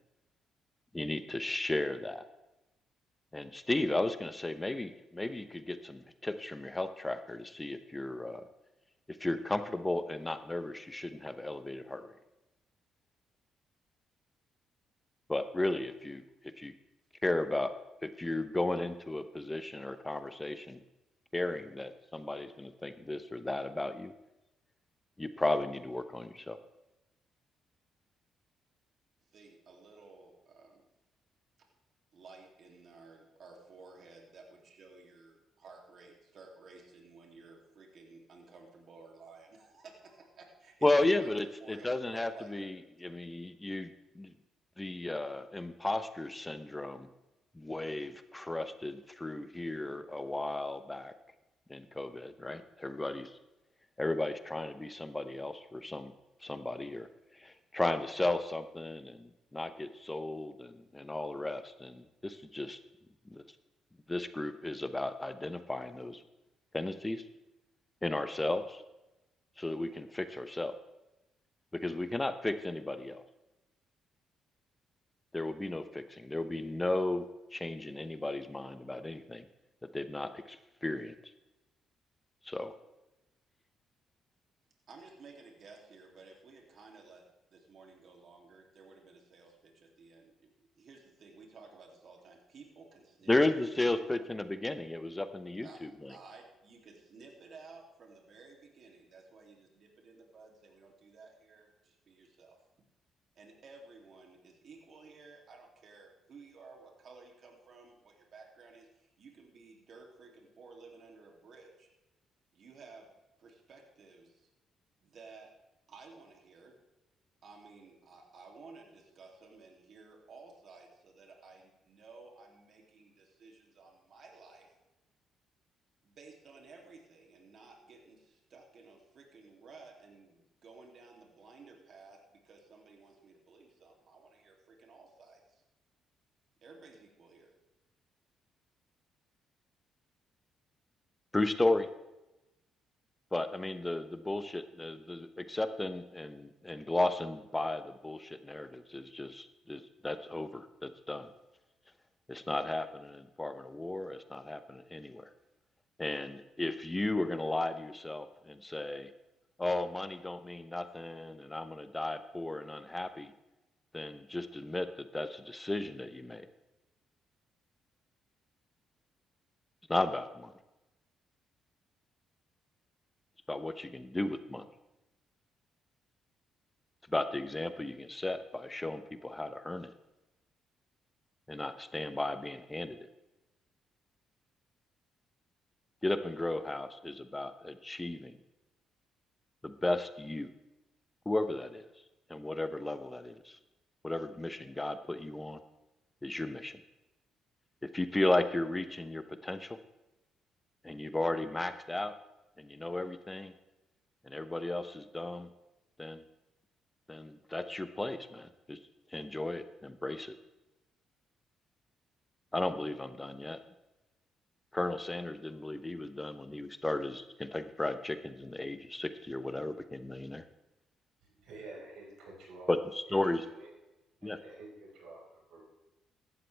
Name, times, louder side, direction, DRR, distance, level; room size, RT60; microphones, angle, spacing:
voice 1, 0.9-2.3 3.3-8.5 9.1-12.2 15.3-16.2 16.6-16.7 17.2-17.7 18.0-20.8 21.3-24.1 25.2-26.6 40.8-44.3 44.8-47.1 47.5-51.1 51.7-53.4 54.0-56.1 56.4-57.1 57.3-62.8 63.3-63.4 64.1-66.2 66.7-67.2 68.0-68.8 69.6-70.8 71.7-73.2 75.3-79.5 79.8-81.1 82.4-82.7 93.3-96.1 141.3-141.9 143.3-151.3 152.3-155.3 156.0-159.1 159.6-163.3 163.9-166.5 169.9-170.5 173.5-174.7 177.1-179.9 181.5-183.0 186.0-188.4 189.6-190.5 191.3-191.8 192.3-193.6 194.0-195.6 196.2-196.8 197.8-199.8 200.8-202.1 202.6-203.5 204.2-205.5 206.0-206.2 207.1-208.8 209.1-210.3 212.5-213.6 214.7-220.4 222.7-223.4 224.2-224.4, left 2 dB, 15° left, 10 dB, 0.8 m, -35 dB
voice 2, 29.3-30.8 32.1-42.7 84.9-87.2 87.5-90.5 90.7-94.2 95.6-95.8 96.1-102.6 103.3-111.9 112.5-114.5 115.0-115.5 115.9-116.7 117.4-124.7 126.0-135.6 136.6-137.5, right 4 dB, 60° right, 1 dB, 2.8 m, -55 dB
voice 3, 221.2-222.7 223.1-223.2 223.5-223.7 224.2-225.7, right 2 dB, 85° right, -2 dB, 5.1 m, -50 dB
15.0 x 12.0 x 3.4 m, 0.99 s
cardioid pair, 90°, 0 cm